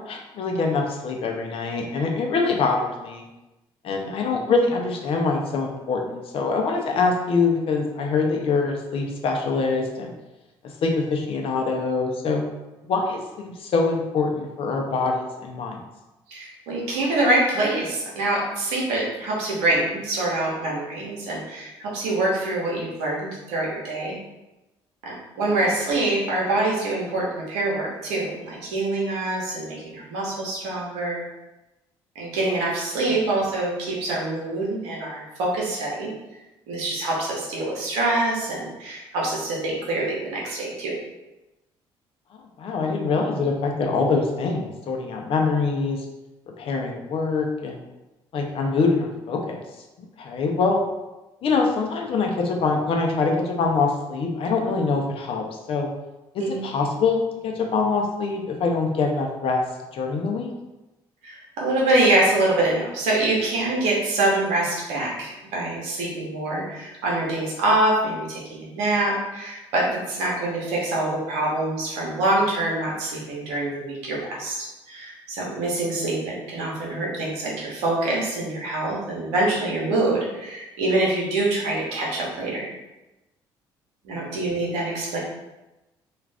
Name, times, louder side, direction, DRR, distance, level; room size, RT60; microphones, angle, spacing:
voice 1, 0.1-3.2 3.8-10.1 10.6-12.4 12.9-15.8 33.0-33.1 42.6-46.1 46.6-47.8 48.3-49.6 50.2-50.8 51.4-55.9 56.3-59.6 59.9-60.5, left 4 dB, 60° left, 2 dB, 0.6 m, -24 dB
voice 2, 16.3-24.2 25.0-31.3 32.1-36.1 36.7-41.0 56.4-56.6 61.2-82.7 84.0-85.2, right 2 dB, 85° right, -4 dB, 0.9 m, -25 dB
2.4 x 2.4 x 3.3 m, 1.0 s
supercardioid pair, 75°, 11 cm